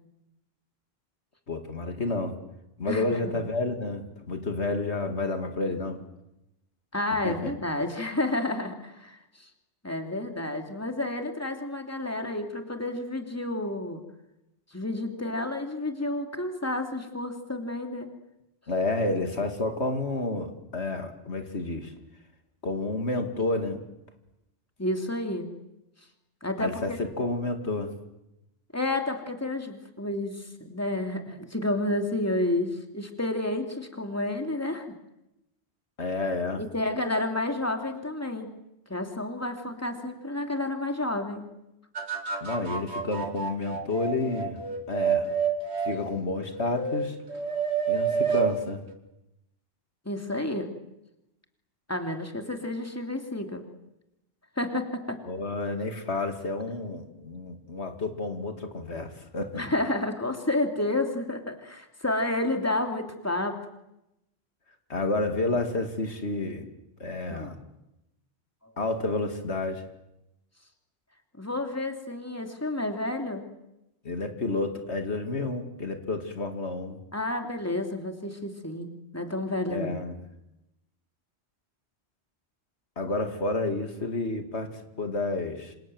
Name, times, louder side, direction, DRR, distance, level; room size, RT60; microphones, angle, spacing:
voice 1, 1.5-2.4 2.8-6.0 7.2-7.5 18.7-21.9 22.6-23.8 26.6-28.0 36.0-36.6 42.4-44.6 44.9-45.3 45.8-47.2 47.9-48.8 55.3-59.6 64.9-66.7 67.0-67.6 68.8-69.8 74.0-77.0 79.7-80.2 83.0-85.7, left 2 dB, 85° left, 6 dB, 2.7 m, -30 dB
voice 2, 2.9-3.4 6.9-9.5 9.8-14.0 14.7-18.1 24.8-25.5 26.4-27.0 28.7-35.0 36.6-38.5 38.9-41.5 50.0-50.7 51.9-53.6 54.6-55.2 59.6-63.6 67.3-67.6 68.6-68.7 71.4-73.5 77.1-80.0, left 1 dB, 15° left, 4 dB, 2.9 m, -30 dB
sound 1, 42.0-46.0 46.5-48.5 48.9-49.0, right 6 dB, 75° right, 2.8 m, -29 dB
28.0 x 26.5 x 7.9 m, 0.90 s
omnidirectional pair, 1.1 m